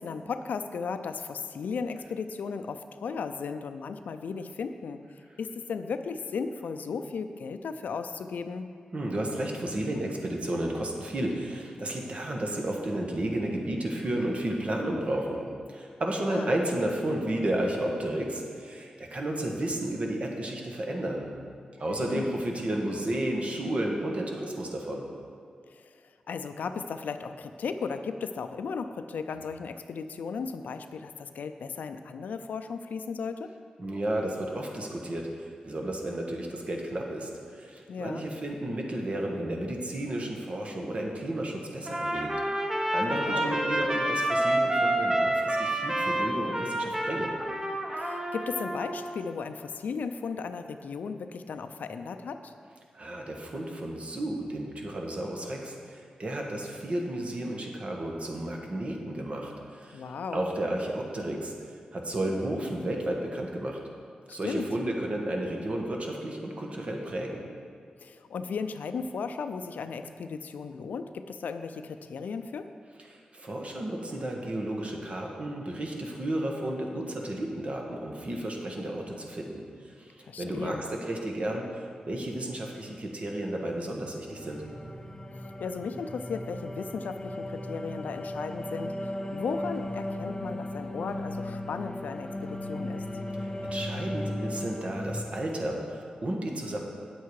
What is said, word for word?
In einem Podcast gehört, dass Fossilienexpeditionen oft teuer sind und manchmal wenig finden. Ist es denn wirklich sinnvoll, so viel Geld dafür auszugeben? Hm, du hast recht, Fossilien-Expeditionen kosten viel. Das liegt daran, dass sie oft in entlegene Gebiete führen und viel Planung brauchen. Aber schon ein einzelner Fund wie der Archaeopteryx, der kann unser Wissen über die Erdgeschichte verändern. Außerdem profitieren Museen, Schulen und der Tourismus davon. Also gab es da vielleicht auch Kritik oder gibt es da auch immer noch Kritik an solchen Expeditionen, zum Beispiel, dass das Geld besser in andere Forschung fließen sollte? Ja, das wird oft diskutiert, besonders wenn natürlich das Geld knapp ist. Ja. Manche finden, Mittel wären in der medizinischen Forschung oder im Klimaschutz besser angelegt. Andere betonen wiederum, dass Fossilienfunde langfristig viel für Bildung und Wissenschaft bringen. Gibt es denn Beispiele, wo ein Fossilienfund einer Region wirklich dann auch verändert hat? Ah, der Fund von Sioux, dem Tyrannosaurus Rex, der hat das Field Museum in Chicago zum Magneten gemacht. Wow. Auch der Archaeopteryx hat Solnhofen weltweit bekannt gemacht. Solche Funde können eine Region wirtschaftlich und kulturell prägen. Und wie entscheiden Forscher, wo sich eine Expedition lohnt? Gibt es da irgendwelche Kriterien für? Forscher nutzen da geologische Karten, Berichte früherer Funde und Satellitendaten, um vielversprechende Orte zu finden. Wenn du magst, erkläre ich dir gern, welche wissenschaftlichen Kriterien dabei besonders wichtig sind. Ja, also mich interessiert, welche wissenschaftlichen Kriterien da entscheidend sind. Woran erkennt man, dass ein Ort also spannend für eine Expedition ist? Entscheidend sind da das Alter und die Zusammenarbeit.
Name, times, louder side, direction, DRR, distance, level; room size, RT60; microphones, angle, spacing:
voice 1, 0.0-5.0 5.4-8.7 16.2-16.5 21.9-22.3 25.7-25.8 26.3-33.5 37.9-38.2 43.1-43.5 48.0-52.5 59.9-60.5 64.3-64.7 68.0-72.7 80.3-80.8 85.6-93.0, left 5 dB, 90° left, 9 dB, 0.5 m, -36 dB
voice 2, 8.9-15.4 15.7-21.3 21.8-25.0 33.8-42.3 42.9-47.3 52.9-60.0 60.3-61.5 61.9-63.8 64.3-67.4 73.1-81.6 82.0-84.6 93.3-96.8, right 1 dB, 50° right, 1 dB, 1.4 m, -32 dB
Trumpet, 41.9-48.9, right 1 dB, 25° right, 1.2 m, -28 dB
sound 1, 84.3-95.2, left 1 dB, 25° left, 0.7 m, -36 dB
9.4 x 8.0 x 4.8 m, 2.2 s
cardioid pair, 75°, 3 cm